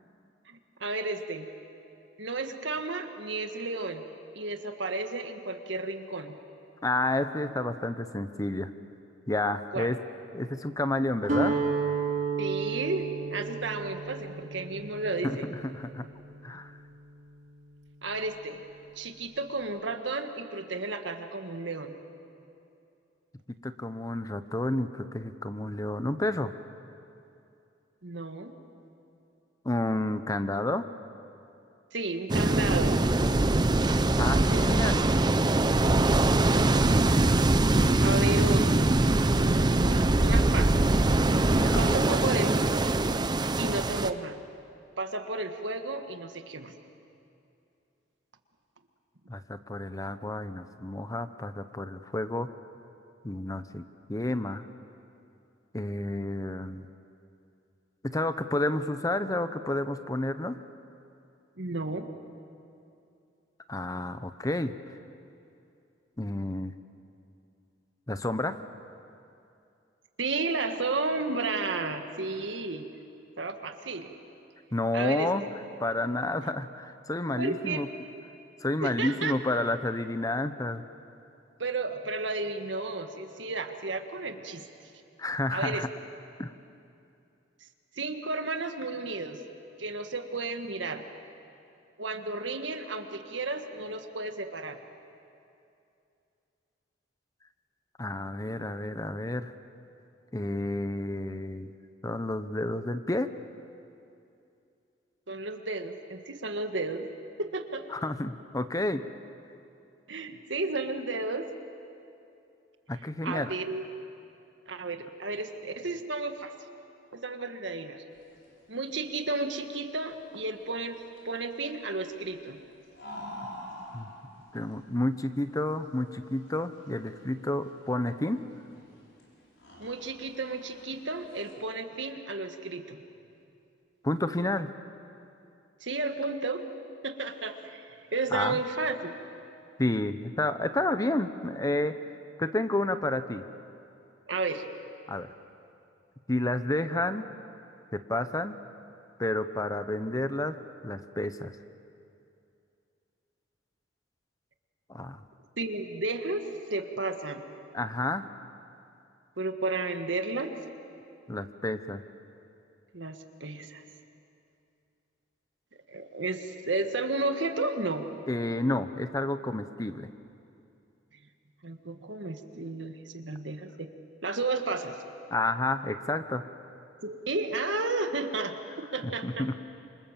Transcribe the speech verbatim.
A ver este. No es cama ni es león y desaparece en cualquier rincón. Ah, este está bastante sencillo. Ya, ¿Cuál? es, este es un camaleón, ¿verdad? Sí, eso estaba muy fácil porque ahí mismo lo dice. A ver este. Chiquito como un ratón y protege la casa como un león. Chiquito como un ratón y protege como un león. ¿Un perro? No. ¿Un candado? Sí, un candado. Ah, genial. A ver, más fácil. Pasa por el y no se moja. Pasa por el fuego y no se quema. Pasa por el agua y no se moja, pasa por el fuego y no se quema. Eh, ¿Es algo que podemos usar? ¿Es algo que podemos ponernos? No. Ah, ok. Eh, ¿la sombra? Sí, la sombra. Sí, estaba fácil. A ver No, este. para nada. Soy ¿Por malísimo. qué? Soy malísimo para las adivinanzas. Pero, pero lo adivinó. Sí, sí da, sí da con el chiste. A ver este. Cinco hermanos muy unidos que no se pueden mirar. Cuando riñen, aunque quieras, no los puedes separar. A ver, a ver, a ver. Eh, ¿son los dedos del pie? Son los dedos. En sí son los dedos. Ok. Sí, son los dedos. Ah, qué A genial. ver, a ver, a ver, este, este sí está muy fácil. Está muy fácil de adivinar. Muy chiquito, muy chiquito, y él pone, pone fin a lo escrito. Tengo Muy chiquito, muy chiquito, y el escrito pone fin. Muy chiquito, muy chiquito, él pone fin a lo escrito. Punto final. Sí, el punto. Eso estaba muy Ah, fácil. sí, estaba, estaba bien. Eh, te tengo una para ti. A ver, A ver, si las dejan, se pasan, pero para venderlas, las pesas. Ah, si dejas, se pasan, ajá, pero para venderlas, las pesas. las pesas. ¿Es, es algún objeto? No. Eh, no, es algo comestible. Algo comestible, si las dejas, se... Las uvas pasas. Ajá, exacto. ¿Sí? ¡Ah!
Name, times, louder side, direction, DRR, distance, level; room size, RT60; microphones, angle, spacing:
voice 1, 0.5-1.5 2.2-4.0 4.3-6.3 9.7-9.9 12.4-15.5 18.0-18.6 18.9-21.9 28.0-28.5 31.9-33.0 34.5-34.9 38.0-39.0 39.3-40.9 41.8-42.9 43.6-44.4 45.0-46.7 61.6-62.1 70.2-72.8 73.4-74.1 74.9-75.3 77.4-78.2 78.8-79.4 81.6-84.6 85.5-85.8 88.0-89.4 89.8-91.0 92.0-94.8 105.3-107.1 107.4-107.8 110.1-111.5 113.2-113.9 114.7-116.5 117.1-118.0 118.7-121.0 121.2-122.6 129.8-133.0 135.8-136.6 137.0-139.1 144.3-144.6 155.6-156.4 156.7-157.4 159.4-160.5 162.9-163.8 165.9-168.1 171.6-173.9 174.2-174.9 177.0-179.4, right 3 dB, 80° right, 7 dB, 1.7 m, -33 dB
voice 2, 6.8-8.7 9.3-10.0 10.3-11.5 15.4-16.1 16.4-16.7 23.6-26.5 29.6-30.8 34.2-35.0 38.0-38.3 41.5-41.8 42.0-42.3 49.3-52.5 53.2-54.6 55.7-56.9 58.0-60.6 63.7-65.0 66.2-66.7 68.1-68.6 74.7-75.4 75.8-77.9 78.6-80.8 85.2-85.9 86.4-86.5 98.0-99.5 100.3-101.7 102.0-103.3 107.9-109.0 112.9-113.5 123.9-124.1 124.5-128.4 134.0-134.7 138.3-138.6 139.8-141.9 142.4-143.4 145.1-145.3 146.3-147.3 147.9-148.6 149.2-150.5 150.8-151.5 154.9-155.2 157.7-158.3 161.3-162.0 168.3-170.1 175.3-176.4 179.2-179.5, left 1 dB, 20° left, 11 dB, 0.8 m, -30 dB
Guitar, 11.2-17.3, right 4 dB, 45° right, 5.1 m, -33 dB
sound 1, 32.3-44.1, right 2 dB, 25° right, 0.6 m, -23 dB
sound 2, 118.1-131.5, left 1 dB, 75° left, 6.1 m, -48 dB
27.5 x 25.5 x 7.5 m, 2.6 s
head